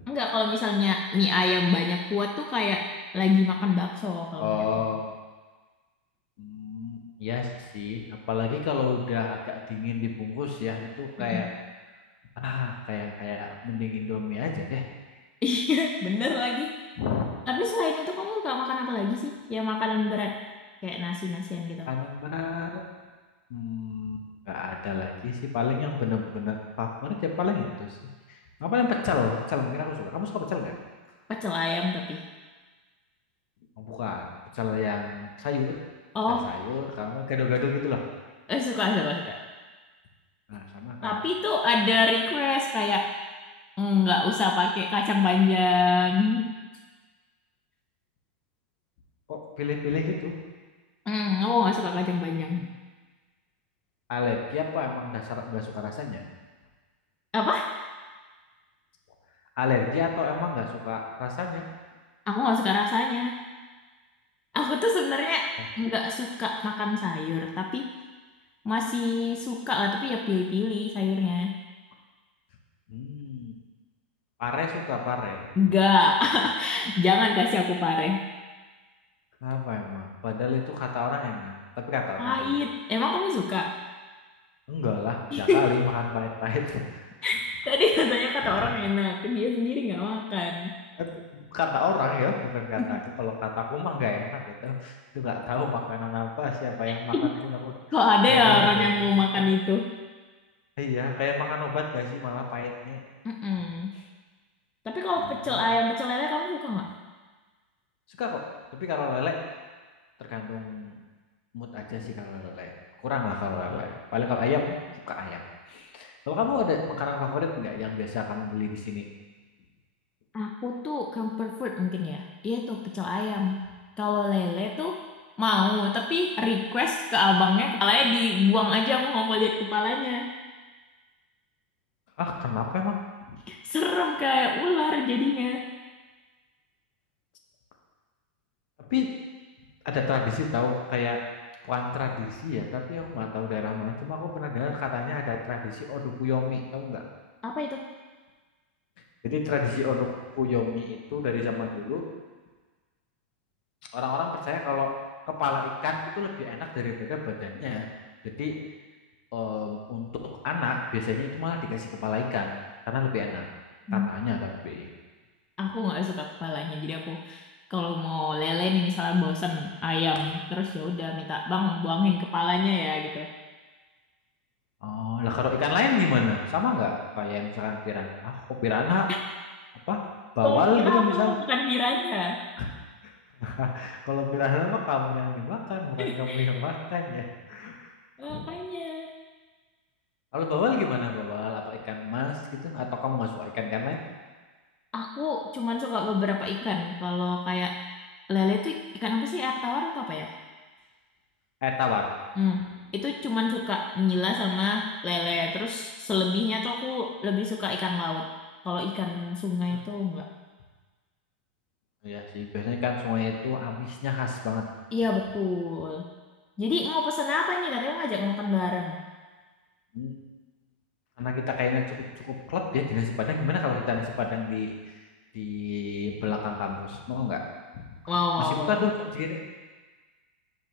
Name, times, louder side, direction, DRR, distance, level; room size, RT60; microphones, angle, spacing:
voice 1, 0.1-2.9 3.1-4.7 11.3-11.4 15.4-16.8 17.5-20.4 20.8-21.9 31.3-32.2 36.1-36.5 38.5-39.4 41.0-43.1 43.8-46.5 51.1-52.7 57.3-57.7 62.3-63.4 64.5-67.9 68.6-71.6 75.6-78.2 82.2-83.7 85.3-85.7 87.2-87.4 87.7-90.8 92.8-93.0 97.1-97.3 97.9-99.9 103.2-104.0 104.9-106.9 120.3-123.6 124.0-125.0 125.4-130.3 133.5-135.7 147.4-147.8 163.9-164.1 165.6-173.3 180.4-182.4 186.0-186.5 188.2-189.1 194.9-197.8 198.3-200.3 202.4-208.3 208.6-210.3 214.9-216.1 216.6-219.0 228.1-228.9, left 4 dB, 15° left, 2 dB, 0.6 m, -26 dB
voice 2, 4.3-5.1 6.4-11.5 12.4-14.9 17.0-17.2 21.8-22.8 23.5-27.9 28.3-30.7 33.8-34.3 34.5-35.8 36.3-38.0 40.5-41.2 49.3-50.4 54.1-56.2 59.6-61.6 72.9-73.6 74.4-75.5 79.4-82.5 84.7-87.4 88.4-88.7 91.0-97.7 98.3-98.9 99.4-99.5 100.8-103.0 105.2-105.7 108.1-108.4 108.7-109.4 110.2-111.0 111.5-112.7 113.0-114.8 115.1-115.4 115.7-119.1 132.2-133.4 138.8-139.1 139.8-141.2 141.6-147.0 149.2-152.1 153.9-154.9 155.3-157.9 158.2-158.6 159.3-162.5 162.9-163.5 163.9-164.9 174.8-179.1 179.9-180.0 180.4-181.3 182.6-182.7 183.0-183.1 183.4-187.9 188.3-188.5 190.3-194.0 201.6-202.1 209.7-209.8 212.0-214.6 219.9-220.2 221.2-224.7 225.3-227.4 227.7-227.8 228.4-229.4, left 6 dB, 60° left, 3 dB, 1.1 m, -29 dB
8.9 x 5.2 x 3.2 m, 1.3 s
hypercardioid pair, 135°, 6 cm